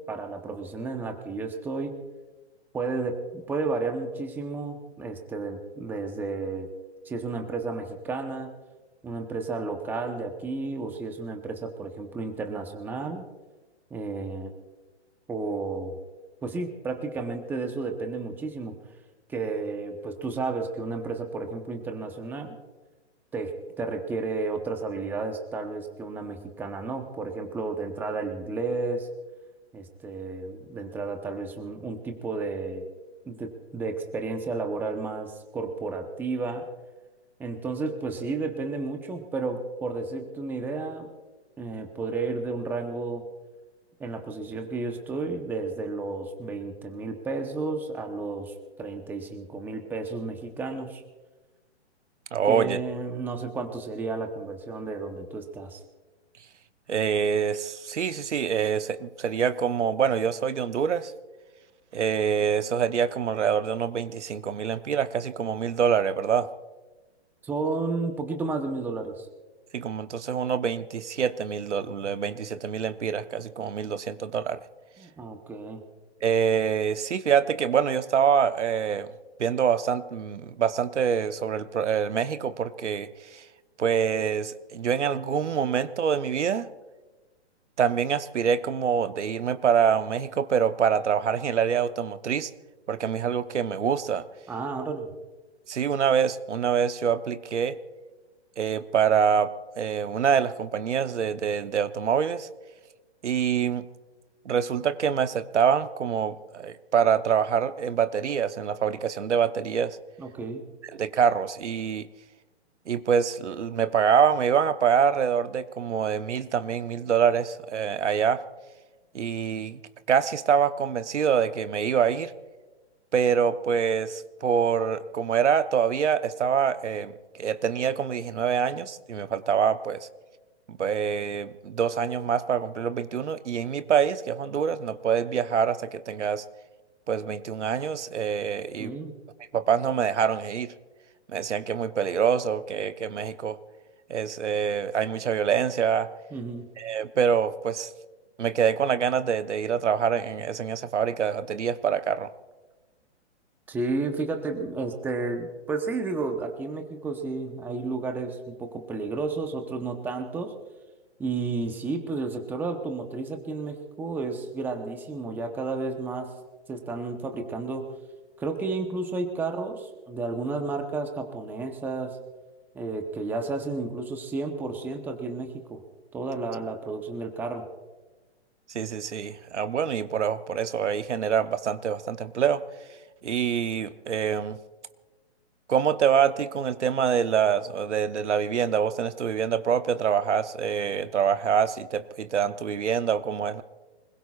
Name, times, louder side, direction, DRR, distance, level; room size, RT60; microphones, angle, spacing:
voice 1, 0.1-2.0 2.7-6.7 7.1-8.5 9.0-13.2 13.9-14.5 15.3-16.0 16.4-18.7 19.3-22.6 23.3-29.1 29.7-32.9 33.3-36.6 37.4-41.1 41.6-43.3 44.0-51.0 52.5-55.8 67.4-69.3 75.0-75.8 94.5-95.1 110.2-110.6 138.8-139.1 146.3-146.6 153.7-160.5 161.2-166.3 166.7-167.9 168.4-172.2 172.7-175.8 176.1-177.6, right 3 dB, 5° right, 4 dB, 0.9 m, -32 dB
voice 2, 52.3-52.8 56.9-61.1 61.9-66.5 69.7-74.6 76.2-79.1 79.4-83.4 83.8-86.7 87.8-92.5 92.9-94.2 95.7-97.8 98.6-102.5 103.2-103.8 104.4-110.0 110.9-112.1 112.9-118.4 119.1-119.8 120.1-122.3 123.1-127.1 127.4-130.1 130.7-136.4 137.1-138.9 139.5-140.7 141.3-143.6 144.1-146.1 146.8-147.9 148.4-152.3 178.7-182.6 183.2-184.6 185.7-193.6, right 7 dB, 85° right, 12 dB, 1.0 m, -25 dB
26.0 x 21.0 x 2.4 m, 1.2 s
hypercardioid pair, 150°, 35 cm